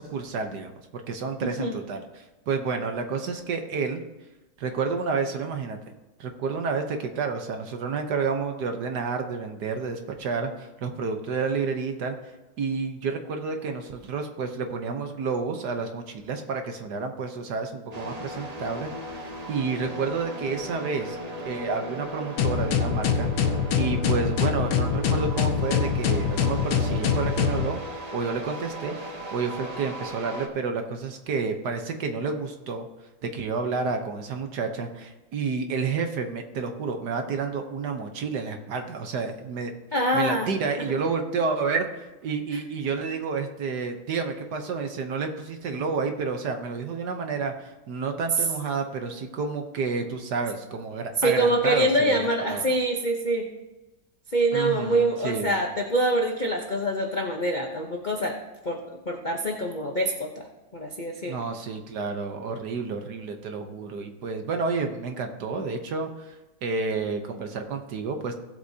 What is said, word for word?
expulsar, digamos, porque son tres en Ujú. total. Pues bueno, la cosa es que él, recuerdo una vez, solo imagínate, recuerdo una vez de que, claro, o sea, nosotros nos encargamos de ordenar, de vender, de despachar los productos de la librería y tal, y yo recuerdo de que nosotros pues le poníamos globos a las mochilas para que se miraran pues, tú sabes, un poco más presentables, y recuerdo de que esa vez eh, había una promotora de una marca, y pues bueno, no recuerdo cómo fue de que, no me acuerdo si ella fue la que me habló, o yo le contesté, o yo fui el que empezó a hablarle, pero la cosa es que parece que no le gustó de que yo hablara con esa muchacha y el jefe, me- te lo juro, me va tirando una mochila en la espalda, o sea, me, me la Ah, tira y yo lo volteo a ver y, y, y yo le digo, este, dígame, ¿qué pasó? Me dice, no le pusiste globo ahí, pero o sea, me lo dijo de una manera no tanto enojada, pero sí como que, tú sabes, como agra- sí, como agrandado queriendo sería la llamar, ah, palabra. sí, sí, sí. Sí, no, muy, Ujú, o sí. sea, te pudo haber dicho las cosas de otra manera, tampoco, o sea, por- portarse como déspota, por así decirlo. No, sí, claro, horrible, horrible, te lo juro. Y pues, bueno, oye, me encantó, de hecho, eh, conversar contigo, pues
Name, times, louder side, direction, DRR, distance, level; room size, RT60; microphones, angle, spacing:
voice 1, 0.0-4.0 4.6-5.8 6.2-12.2 12.6-21.2 21.5-23.5 23.8-29.0 29.3-32.9 33.2-39.7 40.1-52.7 54.5-55.5 61.3-66.4 66.6-68.3, right 4 dB, 60° right, 5 dB, 1.4 m, -30 dB
voice 2, 1.4-1.7 39.9-40.5 42.5-42.6 51.2-53.5 54.3-58.4 58.6-60.5 60.7-61.4, right 1 dB, 45° left, 1 dB, 0.6 m, -25 dB
Intense-Dark-Guitar, 17.9-30.5, equal, 30° right, 0.7 m, -37 dB
sound 1, 22.4-27.7, left 6 dB, 85° left, 1.8 m, -24 dB
17.0 x 8.1 x 2.8 m, 1.1 s
omnidirectional pair, 2.2 m